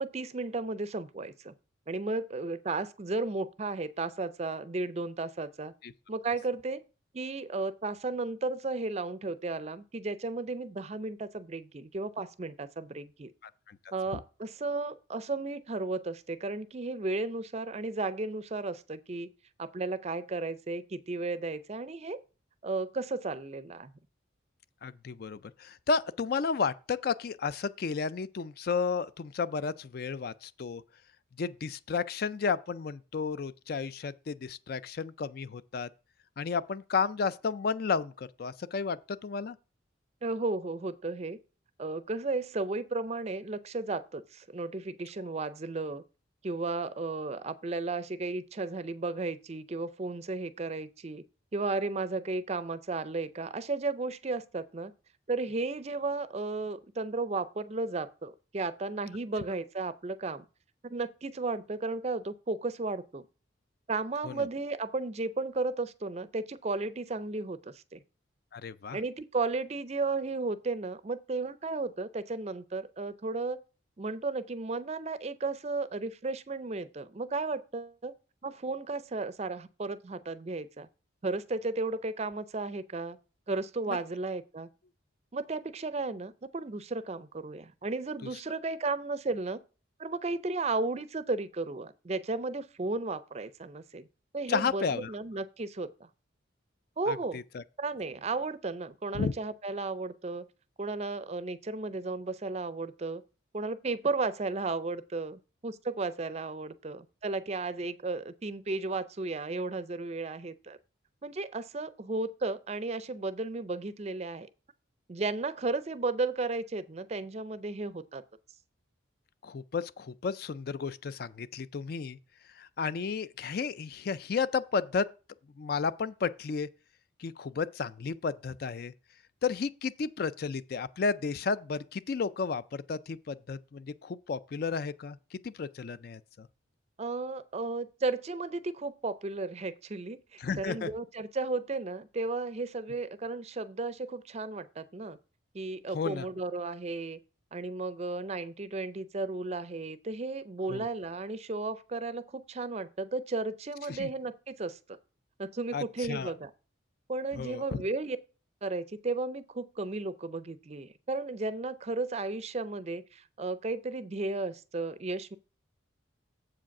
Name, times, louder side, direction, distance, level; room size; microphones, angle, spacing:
voice 1, 0.0-1.5 1.9-5.7 6.1-6.8 7.1-13.3 13.9-19.3 19.6-22.2 22.6-23.9 40.2-41.4 41.8-46.0 46.4-51.2 51.5-54.9 55.3-60.4 60.8-63.3 63.9-68.0 68.9-73.6 74.0-78.1 78.4-80.9 81.2-83.2 83.5-84.7 85.3-89.6 90.0-94.1 94.3-95.9 97.0-97.4 97.8-100.4 100.8-103.2 103.5-110.8 111.2-114.5 115.1-118.2 137.0-145.2 145.5-147.2 147.5-155.0 155.4-156.5 157.1-158.2 158.6-165.4, right 3 dB, 30° right, 0.5 m, -34 dB
voice 2, 13.4-13.8 24.8-30.8 31.4-35.9 36.4-39.6 64.2-64.5 68.5-69.0 83.9-84.0 94.5-95.1 97.1-97.6 99.1-99.3 119.4-122.2 122.6-125.1 125.6-126.7 127.2-128.9 129.4-136.5 140.4-140.9 145.9-146.3 150.7-150.9 153.9-154.1 155.7-156.3 157.4-157.6, left 5 dB, 50° left, 0.3 m, -32 dB
7.5 x 5.0 x 5.8 m
head